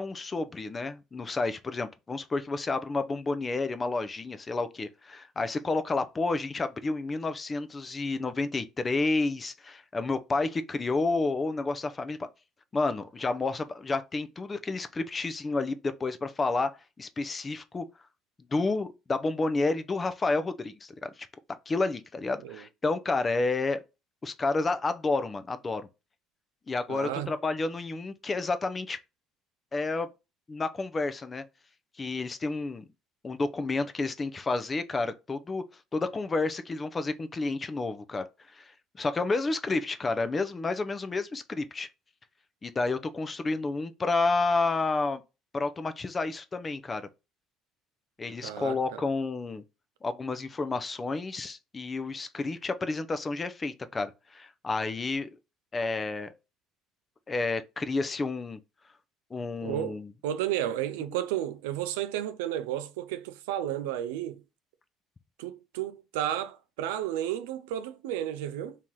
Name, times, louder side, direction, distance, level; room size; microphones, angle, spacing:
voice 1, 0.0-12.3 12.7-17.8 18.5-21.3 21.7-23.8 24.2-25.9 26.7-29.0 29.7-30.1 30.5-31.4 32.0-32.9 33.2-35.6 35.9-38.3 38.5-38.7 39.0-41.9 42.6-45.2 45.5-47.1 48.2-49.6 50.0-55.3 55.7-56.3 57.3-58.6 59.3-60.1, left 3 dB, 30° left, 0.5 m, -30 dB
voice 2, 26.9-27.3 48.4-49.0 59.6-60.0 60.2-64.4 65.4-68.8, right 11 dB, 90° right, 0.4 m, -32 dB
3.0 x 2.8 x 3.7 m
supercardioid pair, 75°, 0 cm